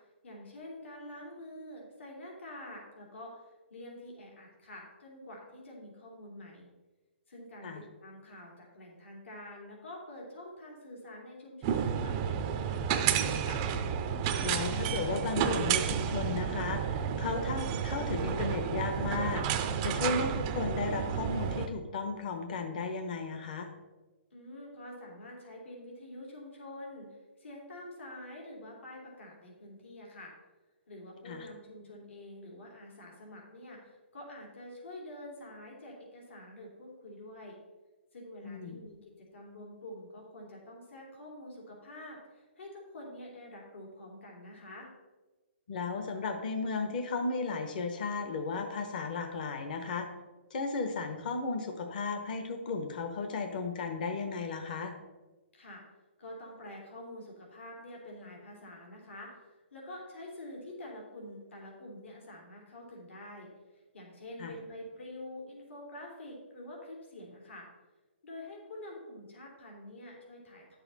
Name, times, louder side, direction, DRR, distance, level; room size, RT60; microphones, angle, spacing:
voice 1, 0.0-6.7 7.3-13.6 24.3-30.3 30.9-37.6 38.1-44.9 55.5-55.8 56.2-67.7 68.2-70.8, left 1 dB, 70° left, -2 dB, 3.2 m, -47 dB
sound 1, 11.6-21.7, right 8 dB, 20° right, 0.4 m, -31 dB
voice 2, 14.4-23.7 31.2-31.4 38.4-38.8 45.7-50.1 50.5-54.9 64.4-64.5, left 4 dB, 40° left, 5 dB, 1.1 m, -35 dB
11.0 x 6.8 x 4.2 m, 1.2 s
hypercardioid pair, 170°, 7 cm